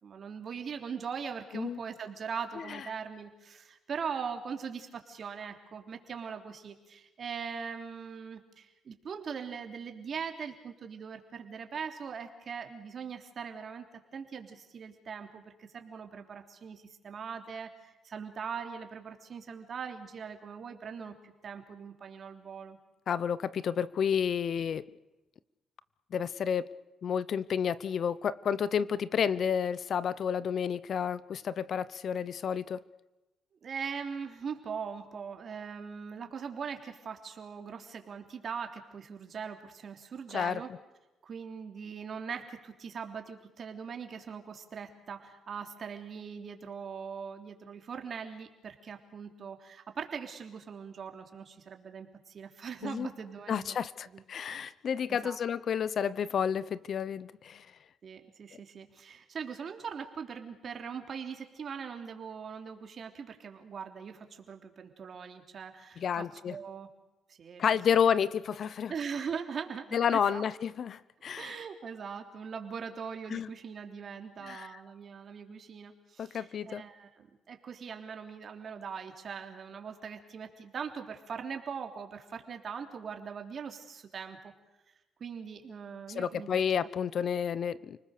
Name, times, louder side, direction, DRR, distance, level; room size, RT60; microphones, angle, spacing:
voice 1, 0.0-13.9 14.1-22.8 33.6-40.7 41.2-53.8 54.1-54.2 54.6-54.7 55.1-55.4 58.0-66.9 67.3-67.6 67.9-68.0 68.9-70.4 71.4-84.5 85.2-86.6, right 6 dB, 50° right, 5 dB, 3.5 m, -41 dB
voice 2, 23.1-24.8 26.1-26.7 27.0-32.8 40.3-40.6 52.8-53.1 53.5-57.7 58.5-58.6 66.0-66.5 67.6-68.9 69.9-71.6 73.3-73.5 74.4-74.7 76.2-76.8 86.1-88.0, left 7 dB, 60° left, 18 dB, 0.8 m, -30 dB
29.5 x 20.0 x 6.7 m, 1.0 s
cardioid pair, 90°, 0 cm